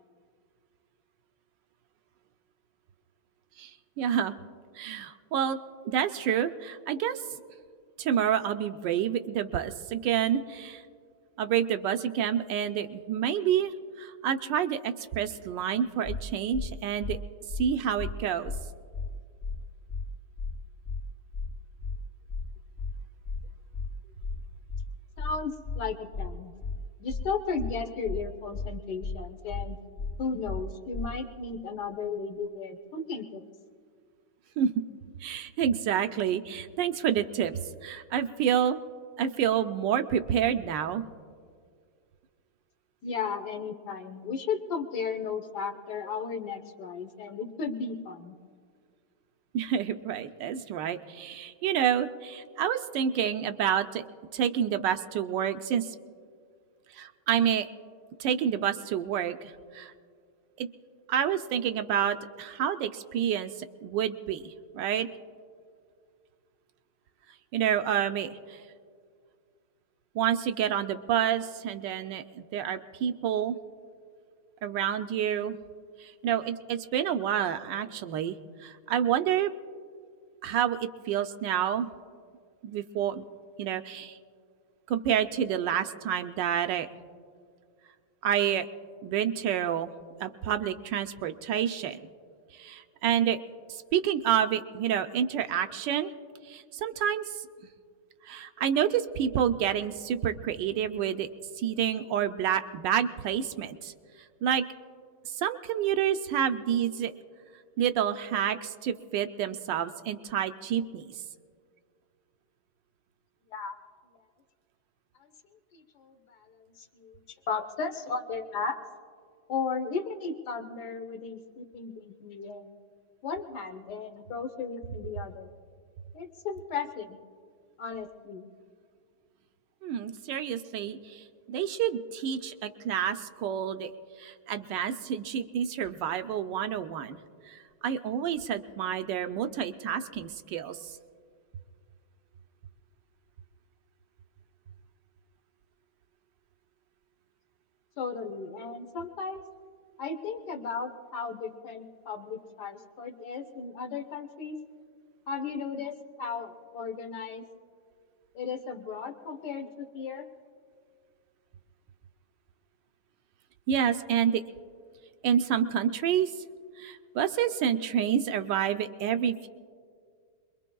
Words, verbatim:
Yeah, well, that's true. I guess tomorrow I'll be brave the bus again. I'll brave the bus again, and maybe I'll try the express line for a change and see how it goes. Sounds like a plan. Just don't forget your earphone centrations, and who knows, you might meet another lady with cooking tips. Exactly. Thanks for the tips. I feel I feel more prepared now. Yeah, anytime. We should compare notes after our next rides, and it could be fun. Right, that's right. You know, I was thinking about taking the bus to work since I'm a, taking the bus to work. It I was thinking about how the experience would be, right? You know, um, once you get on the bus and then there are people around you. You know, it, it's been a while actually. I wonder how it feels now before, you know, compared to the last time that I, I went to a public transportation. And speaking of, you know, interaction, sometimes I notice people getting super creative with seating or black bag placement. Like some commuters have these little hacks to fit themselves in tight jeepneys. Yeah, yes. I've seen people balance huge boxes on their laps, or even a toddler with a sleeping baby in one hand and groceries in the other. It's impressive, honestly. Hmm, seriously, they should teach a class called Advanced Jeepney Survival one oh one. I always admire their multitasking skills. Totally. And sometimes I think about how different public transport is in other countries. Have you noticed how organized it is abroad compared to here? Yes, and in some countries, buses and trains arrive every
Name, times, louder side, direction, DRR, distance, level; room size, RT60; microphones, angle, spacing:
voice 1, 3.6-4.3 4.8-5.6 5.8-7.2 8.0-10.8 11.4-17.2 17.6-18.5 34.6-34.7 35.2-38.8 39.2-41.0 49.5-54.0 54.3-55.9 56.9-57.7 58.2-59.9 60.6-60.7 61.1-65.1 67.5-68.6 70.1-73.6 74.6-75.6 76.0-79.5 80.4-81.9 82.6-83.2 83.6-84.2 84.9-86.9 88.2-88.7 89.0-89.9 90.2-92.0 92.5-93.4 93.7-96.1 96.4-97.4 97.6-97.7 98.2-101.3 101.6-103.9 104.4-104.7 105.2-107.1 107.8-111.1 129.8-133.9 134.2-137.2 137.5-141.0 163.7-164.4 165.2-166.3 166.8-169.5, right 9 dB, 75° right, 8 dB, 1.1 m, -28 dB
sound 1, 16.0-16.2 16.5-16.7 17.0-17.2 17.5-17.6 18.0-18.1 18.4-18.6 18.9-19.1 19.4-19.6 19.9-20.0 20.4-20.5 20.8-21.0 21.3-21.5 21.8-22.0 22.3-22.4 22.8-22.9 23.2-23.4 23.7-23.9 24.2-24.4 24.7-24.8 25.2-25.3 25.6-25.8 26.1-26.3 26.6-26.8 27.1-27.2 27.6-27.7 28.0-28.2 28.5-28.7 29.0-29.2 29.5-29.6 30.0-30.1 30.4-30.6 30.9-31.1, left 4 dB, 30° left, 1.5 m, -33 dB
voice 2, 25.2-26.5 27.0-29.8 30.2-33.4 43.0-48.3 113.5-113.8 115.7-117.2 117.5-118.8 119.5-122.7 123.2-125.5 126.1-127.2 127.8-128.5 148.0-149.4 150.0-154.6 155.3-157.4 158.3-160.2, left 5 dB, 60° left, 7 dB, 1.2 m, -35 dB
27.0 x 22.5 x 2.3 m, 2.1 s
omnidirectional pair, 2.3 m